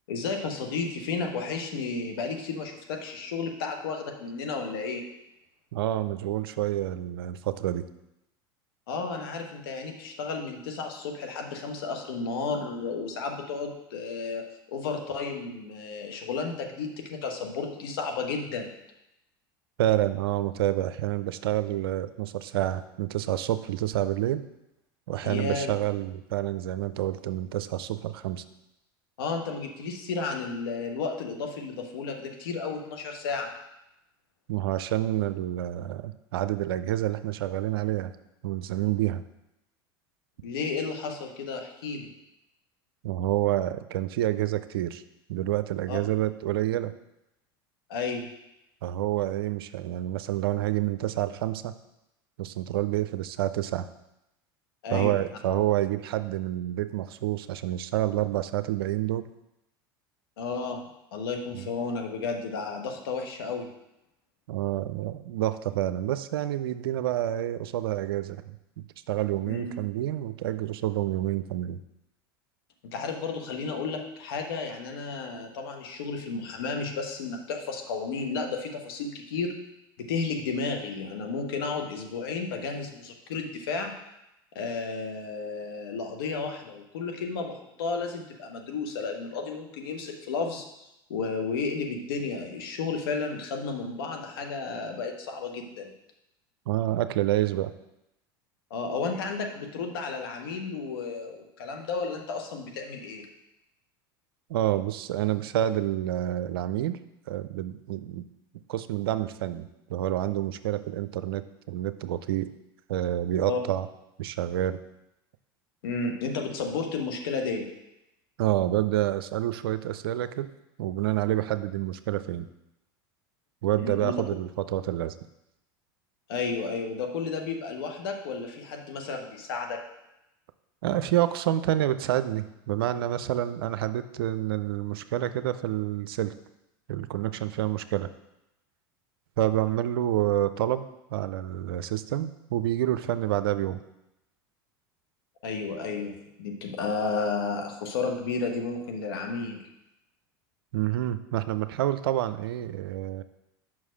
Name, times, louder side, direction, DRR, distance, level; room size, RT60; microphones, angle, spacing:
voice 1, 0.1-5.1 8.9-18.7 25.2-25.8 29.2-33.5 40.4-42.1 45.9-46.0 47.9-48.3 54.8-55.1 60.4-60.8 61.1-63.7 69.4-69.7 72.9-79.6 80.0-83.9 84.5-90.6 91.1-95.9 98.7-103.3 113.5-113.6 115.8-117.7 123.8-124.1 126.3-129.8 145.4-149.7, left 4 dB, 80° left, 4 dB, 1.2 m, -32 dB
voice 2, 5.7-7.8 19.8-24.4 25.1-28.4 34.5-38.1 38.4-39.2 43.0-45.0 45.3-46.9 48.8-51.7 52.4-53.9 54.9-59.3 61.5-61.7 64.5-71.8 96.7-97.7 104.5-107.0 107.3-108.2 108.7-112.5 112.9-113.9 114.2-114.8 118.4-120.5 120.8-122.5 123.6-125.1 130.8-136.3 136.9-138.1 139.4-140.8 141.1-143.8 150.7-153.2, right 13 dB, 80° right, 12 dB, 0.5 m, -28 dB
5.8 x 4.8 x 6.2 m, 0.89 s
hypercardioid pair, 90°, 12 cm